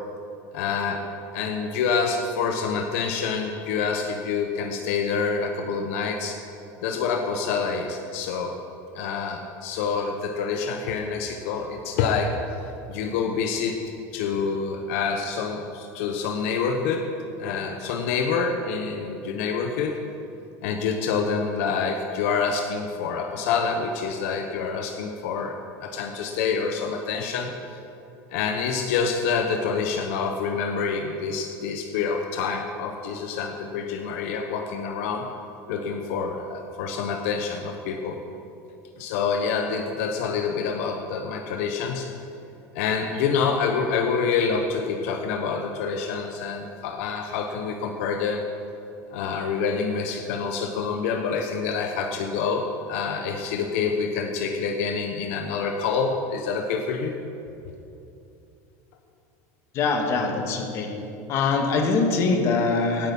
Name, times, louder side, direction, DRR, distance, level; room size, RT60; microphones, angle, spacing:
voice 1, 0.5-1.0 1.3-6.4 6.8-8.6 8.9-12.4 12.9-13.8 14.1-17.1 17.4-20.0 20.6-27.5 28.3-35.3 35.7-38.2 39.0-42.1 42.7-48.4 49.1-57.1, left 5 dB, 65° left, 4 dB, 1.0 m, -27 dB
voice 2, 59.7-60.9 61.3-63.1, left 4 dB, 35° left, 3 dB, 1.5 m, -23 dB
18.0 x 9.0 x 5.5 m, 2.7 s
cardioid pair, 175°, 8 cm